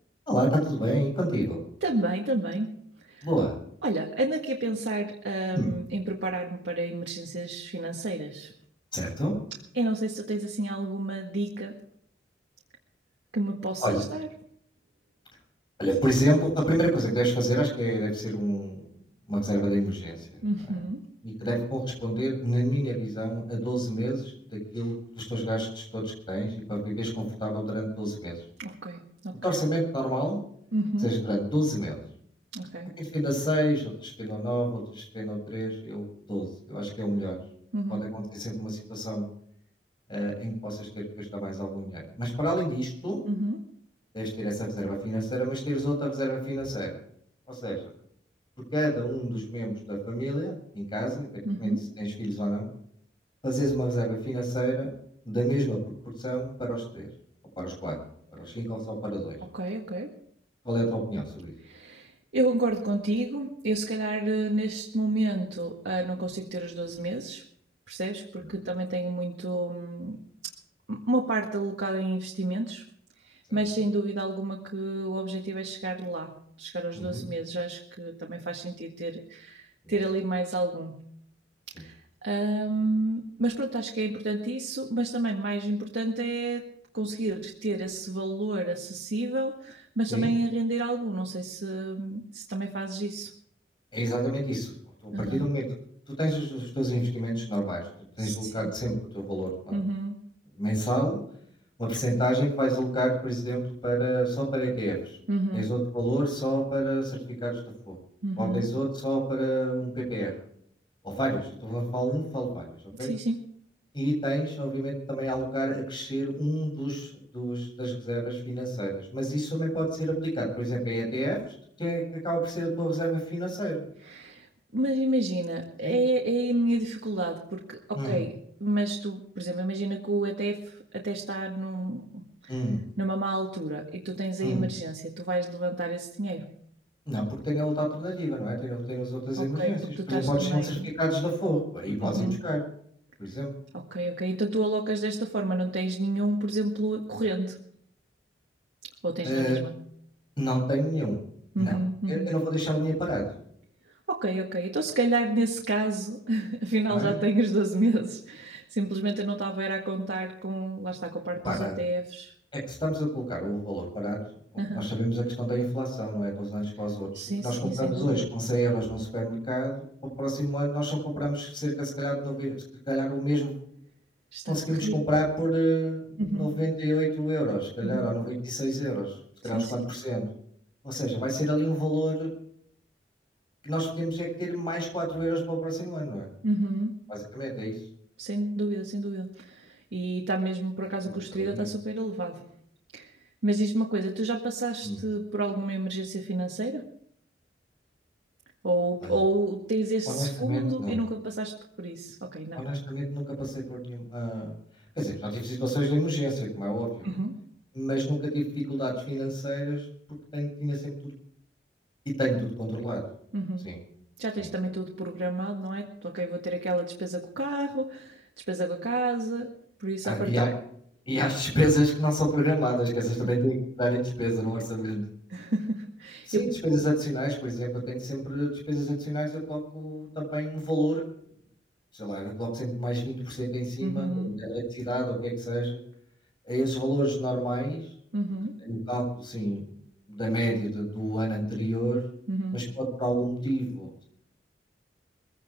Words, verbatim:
Olá, está tudo bem? E contigo? Também, também. Boa. Olha, ando aqui a pensar, Hum, hum, em preparar-me para emergências financeiras. certo. Eu não sei se tu tens assim alguma dica que me possas Olha, dar. olha, por exemplo, a primeira coisa que deves fazer, acho que é, deve ser um- uma reserva de emergência, não é? Uhum. E que deve corresponder, na minha visão, a doze meses daquilo dos teus gastos todos que tens e para viveres confortável durante doze meses. Ok, O ok. teu orçamento normal, que seja Uhum. durante doze meses. Ok. Há quem defenda seis, outros defendam nove, outros defendam três, eu doze. Eu acho que é o melhor. Pode Uhum. acontecer sempre uma situação eh, em que possas ter que gastar mais algum dinheiro. Mas para além disto, Uhum. tens de ter essa reserva financeira, mas teres outra reserva financeira. Ou seja, por cada um dos membros da família, em casa, independentemente se Uhum. tens filhos ou não, fazes uma reserva financeira da mesma proporção para os três, ou para os quatro, para os cinco ou só para dois. Ok, ok. Qual é a tua opinião sobre isso? Eu concordo contigo. Eu, se calhar, eh, neste momento, ah, não consigo ter os doze meses, percebes? Porque também tenho muito. hum, Uma parte alocada em investimentos, mas Certo? sem dúvida alguma que o objetivo é chegar lá, chegar aos doze Uhum. meses. Acho que também faz sentido ter, ter ali mais algum. Sim. Hum, mas pronto, acho que é importante isso, mas também mais importante é conseguir ter esse valor acessível, mas também a Sim, render algum. Não sei se, se também fazes isso. é exatamente isso. Tu, a partir do Aham. momento que tu tens os, os teus investimentos normais, tu tens Sim. alocado sempre o teu valor pá, Uhum. mensal, uma percentagem que vais alocar, por exemplo, para, só para E T Fs. Tens Uhum. outro valor só para certificados de forro. Ou tens Uhum. outro só para um P P R. Ou vários. Então eu falo um, falo vários, Sim, ok? sim. E tens, obviamente, também a alocar a crescer um dos, dos- das reservas financeiras. Mas isso também pode ser aplicado, por exemplo, em E T Fs, que, é, que acaba por ser a tua reserva financeira. Mas imagina, Sim? é, é a minha dificuldade, porque, Hum, ok, mas tu, por exemplo, imagina que o E T F até está num, hum, numa má altura e tu tens a hum. emergência, tu vais levantar esse dinheiro. Não, porque tem a outra alternativa, não é? Tem, tem as outras Ok, porque emergências. tu Por exemplo, estás podes ter um também. certificados da Forro, aí podes ir Uhum. buscar, por exemplo. Ok, ok. Então tu alocas desta forma, não tens nenhum, por exemplo, corrente. Ou tens na mesma? Eh, não tenho nenhum. Não. Uhum, Eu, eu não uhum. vou deixar o dinheiro parado. Ok, ok. Então se calhar nesse caso, afinal Não já é? tenho os doze meses. Simplesmente eu não estava era a contar com, lá está, com a parte dos Parado. E T Fs. É que se estamos a colocar o valor parado, nós Aham. sabemos a questão da inflação, não é? De uns anos para os outros. O Sim, que nós sim, sem compramos hoje dúvida. com cem euros no supermercado, para o próximo ano nós só compramos cerca, se calhar, de nove- se calhar o mesmo Está conseguimos terrível. comprar por eh, Uhum, noventa e oito euros, se calhar, ou uhum. noventa e seis euros, se calhar Sim, uns quatro sim. por cento. Ou seja, vai ser ali um valor que nós podemos é que ter mais quatro euros para o próximo ano, não é? Uhum. Basicamente é isso. Sem dúvida, sem dúvida. E está mesmo, por acaso, o custo de vida está Exatamente. super elevado. Mas diz-me uma coisa, tu já passaste Hum. por alguma emergência financeira? Ou, Olha, ou tens esse honestamente fundo e não. nunca passaste por isso? Ok, não. Honestamente nunca passei por nenhum. ah, quer dizer, já tive situações de emergência, como é óbvio, Uhum. mas nunca tive dificuldades financeiras porque tenho, tinha sempre tudo e tenho tudo controlado. Uhum. Sim, Já tens sim. também tudo programado, não é? Ok, vou ter aquela despesa com o carro, despesa com a casa, por isso a Ah, e, partir. há, e há despesas que não são programadas, que essas também têm que estar em despesa no orçamento. Sim, Eu, despesas adicionais, por exemplo, eu tenho sempre despesas adicionais, eu coloco também um valor, sei lá, eu coloco sempre mais vinte por cento em cima, da uhum, eletricidade ou o que é que seja, a esses valores normais, uhum, tenho um cálculo, sim, da média do, do ano anterior, mas uhum. pode por algum motivo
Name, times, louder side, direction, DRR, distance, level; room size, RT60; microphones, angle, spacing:
voice 1, 0.3-1.6 3.2-3.5 5.5-5.7 8.9-9.4 13.8-14.0 15.8-19.0 19.3-20.4 20.7-20.8 21.2-28.4 29.4-30.4 31.0-32.0 33.0-37.3 37.9-39.2 40.1-43.2 44.1-47.0 47.5-47.8 48.7-52.7 53.4-54.9 55.2-55.8 56.2-57.1 57.6-58.0 58.3-59.4 60.6-61.5 73.5-73.6 77.0-77.2 79.8-79.9 90.1-90.3 93.9-94.7 95.0-95.6 96.2-97.9 98.2-99.9 100.6-101.2 101.8-105.2 105.5-107.6 107.9-108.0 108.4-110.3 111.0-112.7 113.0-113.1 113.9-121.4 121.8-123.8 125.8-126.0 127.9-128.2 132.5-132.8 134.4-134.6 137.1-142.6 143.2-143.5 149.2-149.6 150.4-151.2 151.6-151.8 152.1-153.2 156.9-157.2 161.4-161.7 162.5-164.2 164.7-169.8 170.2-172.5 172.9-173.6 174.5-179.2 179.4-180.2 180.8-182.3 183.6-186.3 187.1-187.7 191.4-191.7 194.8-195.0 199.0-199.2 200.1-201.0 202.5-204.5 205.0-207.1 207.7-209.9 210.3-211.1 212.2-213.0 213.6-213.8 214.4-214.5 220.0-220.5 221.1-225.0 226.3-231.0 231.9-235.8 236.4-237.9 238.6-239.8 240.1-242.0 242.5-243.9, right 1 dB, 30° left, 2 dB, 7.7 m, -29 dB
voice 2, 1.8-3.3 3.8-8.5 9.7-11.8 13.3-14.3 20.4-21.1 28.6-29.5 30.7-31.1 32.5-32.9 37.7-38.1 43.3-43.6 51.4-51.9 59.4-60.2 61.6-67.4 67.9-70.2 70.9-72.8 73.2-81.1 81.8-86.7 86.9-93.3 95.1-95.5 98.2-98.7 99.7-100.2 105.3-105.7 108.2-108.7 113.0-113.4 124.0-132.6 133.0-136.6 139.4-140.9 142.0-142.4 143.7-147.7 149.0-149.9 151.5-152.3 154.1-162.3 164.6-164.9 167.1-168.3 174.3-174.9 176.2-176.5 177.8-178.2 179.5-179.9 186.4-187.0 188.2-192.5 192.9-193.1 193.4-196.9 198.6-202.8 207.0-207.4 213.3-213.7 214.2-220.3 223.2-223.3 225.3-226.4 233.8-234.3 238.1-238.6 242.3-242.7, right 2 dB, 90° right, 0 dB, 1.8 m, -30 dB
21.5 x 16.5 x 3.7 m, 0.64 s
head